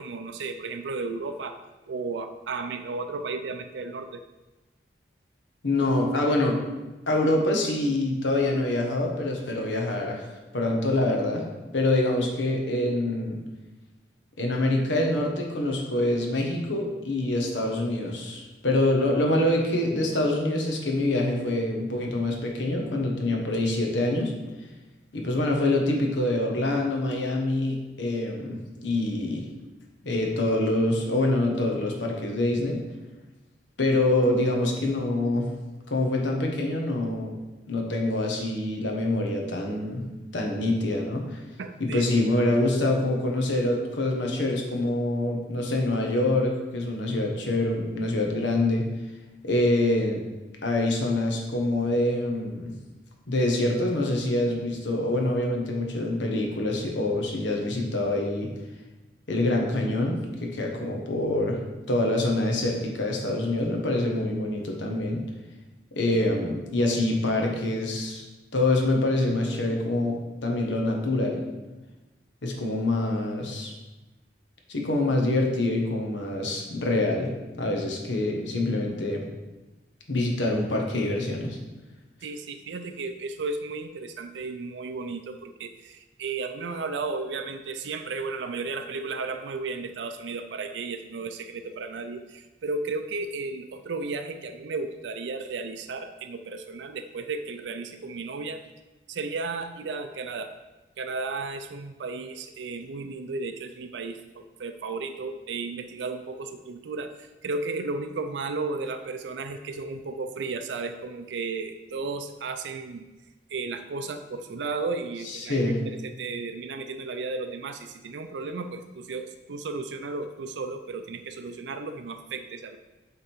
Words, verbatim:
como, no sé, por ejemplo, de Europa o a, a otro país de América del Norte? No, ah, bueno, a Europa sí todavía no he viajado, pero espero viajar pronto, la verdad. Pero digamos que en, en América del Norte conozco es México y Estados Unidos. Pero lo, lo malo de, que, de Estados Unidos es que mi viaje fue un poquito más pequeño, cuando tenía por ahí siete años. Y pues bueno, fue lo típico de Orlando, Miami eh, y eh, todos los, o bueno, no todos los parques de Disney. Pero digamos que no, como fue tan pequeño, no, no tengo así la memoria tan, tan nítida, ¿no? Y pues Sí. sí, me hubiera gustado como conocer ot- cosas más chéveres, como, no sé, Nueva York, que es una ciudad chévere, una ciudad grande. Eh, hay zonas como de, mm, de desiertos, no sé si has visto, o bueno, obviamente muchas en películas, si- o si ya has visitado ahí el Gran Cañón, que queda como por toda la zona desértica de Estados Unidos, me parece muy bonito también. Eh, y así parques, todo eso me parece más chévere como también lo natural, es como más, sí, como más divertido y como más real, a veces que simplemente visitar un parque de diversiones. Sí, sí, fíjate que eso es muy interesante y muy bonito porque eh, a mí me han hablado, obviamente, siempre, bueno, la mayoría de las películas hablan muy bien de Estados Unidos, para qué, y eso no es secreto para nadie, pero creo que el otro viaje que a mí me gustaría realizar en lo personal, después de que lo realice con mi novia, sería ir a Canadá. Canadá es un país eh, muy lindo y de hecho es mi país fa- favorito. He investigado un poco su cultura. Creo que lo único malo de las personas es que son un poco frías, ¿sabes? Como que todos hacen eh, las cosas por su lado y pues, la gente se Sí, te termina metiendo en la vida de los demás. Y si tienes un problema, pues tú, tú solucionalo tú solo, pero tienes que solucionarlo y no afectes a,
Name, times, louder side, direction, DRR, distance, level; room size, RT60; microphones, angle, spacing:
voice 1, 0.0-1.6 1.9-4.2 41.6-42.1 66.1-66.3 72.7-72.8 82.2-98.6 99.1-100.5 101.0-113.1 113.5-122.8, right 3 dB, 80° right, 8 dB, 0.4 m, -34 dB
voice 2, 5.6-6.6 7.1-10.3 10.5-11.4 11.7-13.4 14.4-24.3 25.1-29.4 30.0-32.8 33.8-35.5 35.9-37.3 37.7-40.0 40.3-41.4 41.8-48.9 49.4-50.2 50.6-52.7 53.3-58.5 59.3-61.6 61.9-65.2 65.9-68.2 68.5-71.4 72.4-73.7 74.7-79.2 80.1-81.6 115.2-115.8, left 1 dB, 85° left, 1 dB, 1.3 m, -25 dB
7.9 x 3.8 x 4.5 m, 1.1 s
head